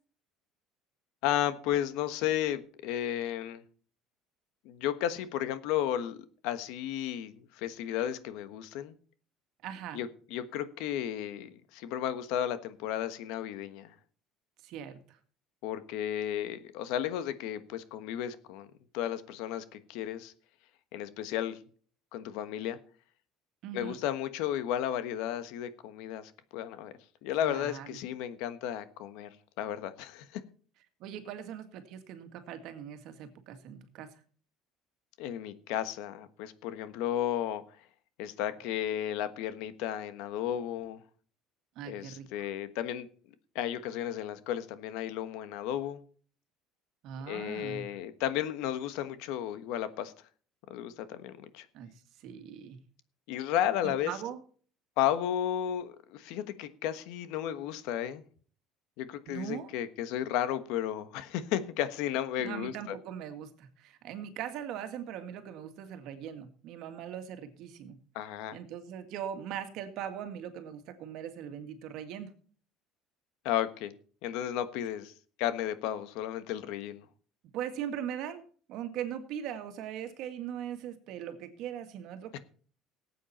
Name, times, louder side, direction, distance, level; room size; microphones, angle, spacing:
voice 1, 1.2-3.6 4.6-6.2 6.4-8.9 9.9-13.9 15.6-18.7 18.9-20.3 20.9-21.6 22.1-22.8 23.7-26.9 27.2-29.3 29.6-30.4 35.2-37.6 38.2-41.0 41.8-43.1 43.5-46.0 47.3-50.1 50.7-51.7 53.3-54.1 55.0-58.2 59.0-63.0 68.1-68.6 73.4-73.9 74.2-75.1 75.4-77.0 82.3-82.4, left 11 dB, 70° left, 1.3 m, -33 dB
voice 2, 9.6-10.0 14.6-15.2 23.6-24.0 27.4-28.0 31.0-34.1 41.8-42.5 47.0-47.9 51.7-52.8 53.8-54.4 59.3-59.7 62.4-68.0 68.5-72.3 77.5-78.4 78.7-82.4, right 9 dB, 55° right, 2.0 m, -40 dB
18.0 x 8.6 x 4.3 m
cardioid pair, 155°, 0 cm